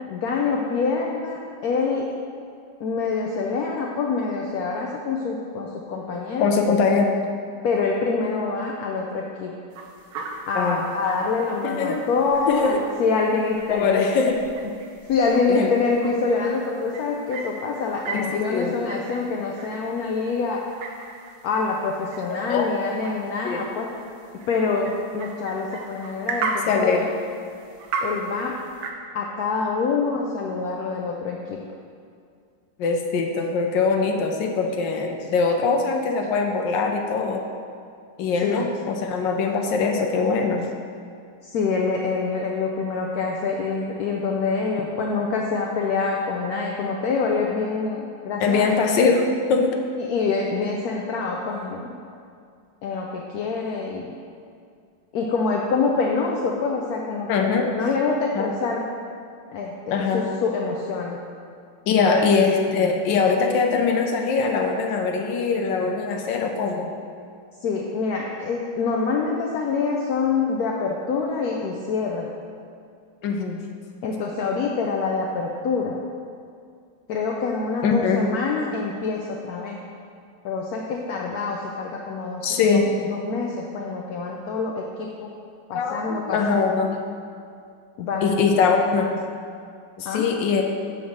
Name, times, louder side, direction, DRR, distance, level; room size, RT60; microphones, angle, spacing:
voice 1, 0.1-2.1 2.8-6.5 7.6-9.5 10.5-14.1 15.1-20.6 21.4-23.9 24.5-27.1 28.0-28.6 29.1-31.6 38.4-38.7 41.5-48.7 50.1-52.0 52.8-54.1 55.1-58.8 59.5-61.2 62.0-62.3 67.6-72.3 74.0-76.0 77.1-79.8 80.4-82.8 83.1-85.3 85.7-86.7 88.0-88.4 90.0-90.3, left 4 dB, 70° left, 0 dB, 1.0 m, -26 dB
voice 2, 6.4-7.1 10.5-10.8 11.6-12.0 12.5-12.8 13.7-14.4 15.5-15.7 18.1-18.7 22.5-22.7 23.4-23.6 26.7-27.1 32.8-37.4 38.2-40.7 48.4-49.8 57.3-57.7 58.4-58.5 59.9-60.3 61.9-66.9 73.2-73.6 77.8-78.3 82.4-82.9 85.7-87.0 88.2-89.2 90.0-90.6, left 5 dB, 90° left, 3 dB, 1.3 m, -22 dB
sound 1, 9.7-28.9, right 3 dB, 80° right, 1.3 m, -37 dB
7.0 x 3.6 x 6.3 m, 2.3 s
omnidirectional pair, 1.9 m